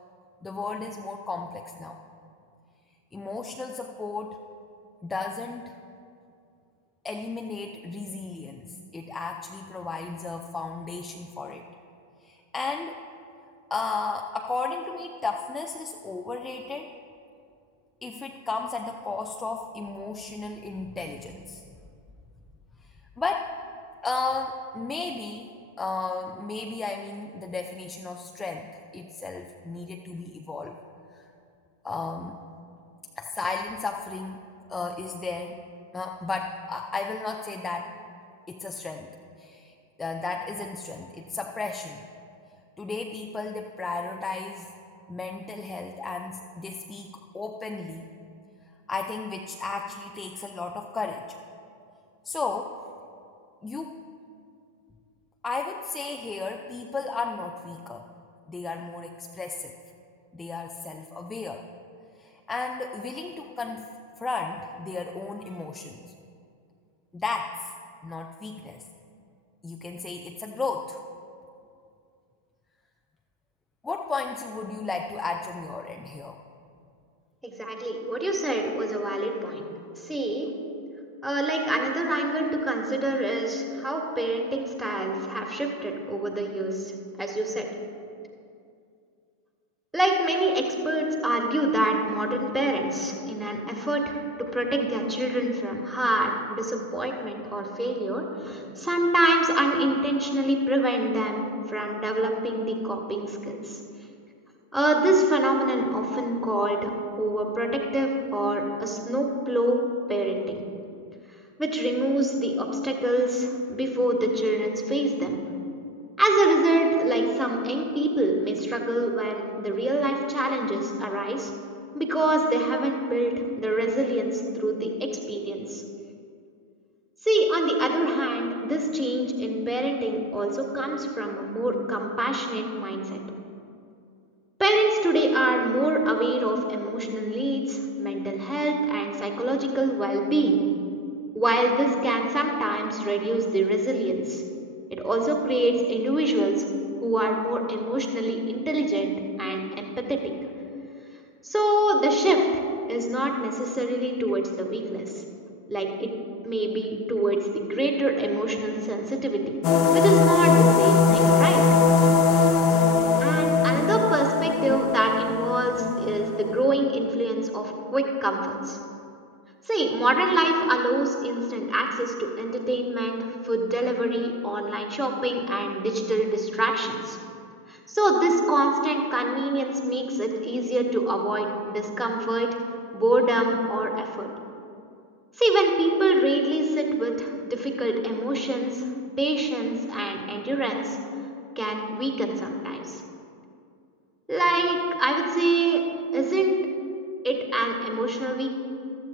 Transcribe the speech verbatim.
the world is more complex now. Emotional support doesn't eliminate resilience, it actually provides a foundation for it. And uh, according to me, toughness is overrated if it comes at the cost of emotional intelligence. But uh, maybe, uh, maybe I mean the definition of strength itself needed to be evolved. Um, Silent suffering uh, is there, uh, but I I will not say that it's a strength. Uh, that isn't strength, it's suppression. Today, people they prioritize mental health and they speak openly. I think which actually takes a lot of courage. So, you, I would say here, people are not weaker. They are more expressive. They are self-aware and willing to confront their own emotions. That's not weakness. You can say it's a growth. What points would you like to add from your end here? Exactly. What you said was a valid point. See, uh, like another angle to consider is how parenting styles have shifted over the years, as you said. Like many experts argue that modern parents, in an effort to protect their children from hurt, disappointment, or failure, sometimes unintentionally prevent them from developing the coping skills. Uh, this phenomenon, often called overprotective or a snowplow parenting, which removes the obstacles before the children face them. As a result, like some young people may struggle when the real life challenges arise because they haven't built the resilience through the experience. See, on the other hand, this change in parenting also comes from a more compassionate mindset. Parents today are more aware of emotional needs, mental health, and psychological well being. While this can sometimes reduce the resilience, it also creates individuals who are more emotionally intelligent and empathetic. So the shift is not necessarily towards the weakness, like it may be towards the greater emotional sensitivity, which is not the same thing, right? And another perspective that involves is the growing influence of quick comforts. See, modern life allows instant access to entertainment, food delivery, online shopping, and digital distractions. So, this constant convenience makes it easier to avoid discomfort, boredom, or effort. See, when people rarely sit with difficult emotions, patience and endurance can weaken sometimes. Like, I would say, isn't it an emotional weakness?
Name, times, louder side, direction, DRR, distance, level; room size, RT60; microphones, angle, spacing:
voice 1, 0.4-2.0 3.1-4.4 5.0-5.7 7.0-11.6 12.2-13.0 13.7-16.9 18.0-21.6 22.8-23.5 24.0-25.5 25.8-30.8 31.1-31.3 31.8-32.4 33.2-34.4 34.7-35.6 35.9-37.9 38.5-39.1 39.4-42.0 42.8-44.7 45.1-48.1 48.9-51.4 52.2-52.8 53.6-54.0 55.4-58.1 58.5-59.7 60.3-61.7 62.2-66.0 67.1-67.7 68.0-68.8 69.6-71.0 73.8-76.4, left 4 dB, 10° left, 3 dB, 0.6 m, -34 dB
voice 2, 77.4-79.6 80.1-80.5 81.2-86.8 87.1-87.7 89.9-103.8 104.7-109.8 110.1-110.6 111.6-115.4 116.2-121.5 121.9-125.8 127.3-133.2 134.6-140.6 141.3-144.4 144.9-146.7 147.0-149.1 149.4-150.2 151.4-152.6 152.9-155.1 155.7-156.1 156.4-159.6 159.9-161.7 163.2-168.8 169.7-177.2 177.7-182.5 182.9-184.3 185.4-188.8 189.2-191.0 191.6-193.0 194.3-195.8 196.1-196.6 197.2-198.5, right 1 dB, 5° right, 1 dB, 1.7 m, -25 dB
sound 1, 159.6-166.6, left 5 dB, 40° left, 0.9 m, -20 dB
14.5 x 13.5 x 2.3 m, 2.4 s
figure-of-eight pair, 90°, 0 cm